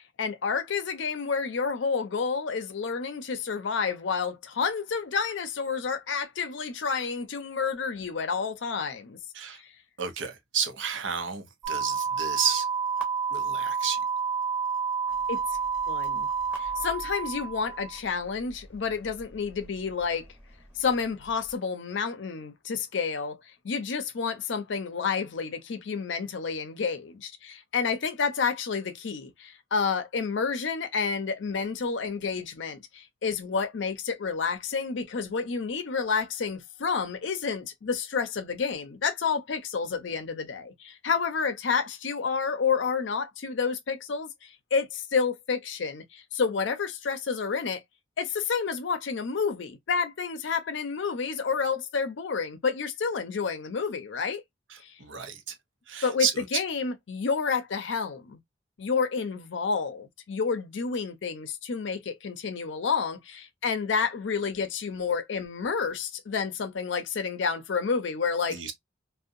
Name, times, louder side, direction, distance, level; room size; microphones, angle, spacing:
voice 1, 0.2-9.2 9.6-9.7 15.3-15.4 15.9-16.3 16.6-20.3 20.8-23.4 23.6-47.8 48.2-54.4 54.8-54.9 56.0-58.4 58.8-68.6, left 5 dB, 80° left, 0.5 m, -29 dB
voice 2, 10.0-12.7 13.3-14.0 54.7-55.5 55.9-56.4 68.5-68.7, right 7 dB, 85° right, 0.6 m, -31 dB
sound 1, 11.6-18.0, right 6 dB, 5° right, 0.8 m, -29 dB
2.6 x 2.1 x 2.5 m
head